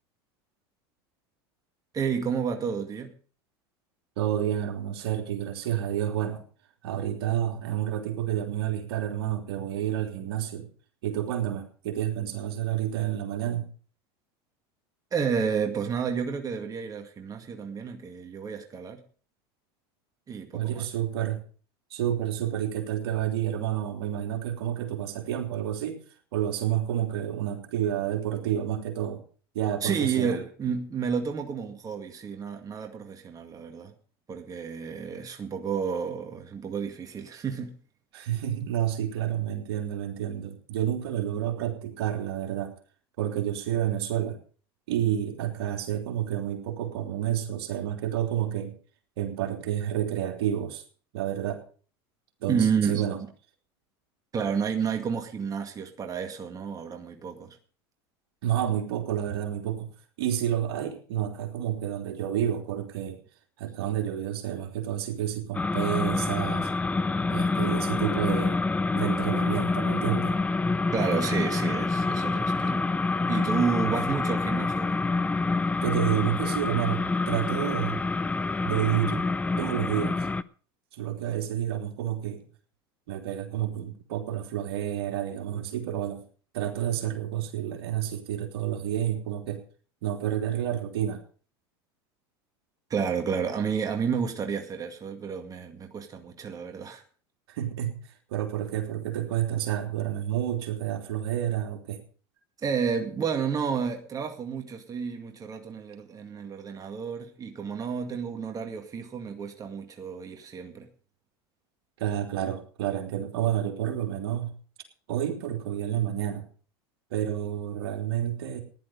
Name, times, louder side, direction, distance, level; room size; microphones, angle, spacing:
voice 1, 1.9-3.1 15.1-19.0 20.3-20.9 29.8-33.9 34.3-37.8 52.5-53.1 54.3-57.6 70.9-72.8 73.3-75.0 92.9-97.0 102.6-110.9, right 6 dB, 25° right, 2.1 m, -31 dB
voice 2, 4.2-6.4 6.8-10.7 11.0-13.7 20.5-21.4 21.9-26.0 26.3-29.2 29.5-30.4 38.1-42.7 43.2-44.4 44.9-48.8 49.2-50.8 51.1-51.6 52.4-53.2 58.4-59.9 60.2-63.2 63.6-66.7 67.3-68.6 68.9-70.4 73.8-73.9 75.8-78.0 78.6-79.3 79.6-80.3 80.9-82.4 83.1-86.2 86.5-89.6 90.0-91.2 97.5-98.0 98.3-102.0 112.0-114.5 115.1-116.4 117.1-118.6, right 11 dB, 80° right, 3.4 m, -29 dB
sound 1, 65.5-80.4, left 3 dB, 10° left, 0.6 m, -27 dB
15.0 x 11.0 x 5.3 m
supercardioid pair, 105°, 13 cm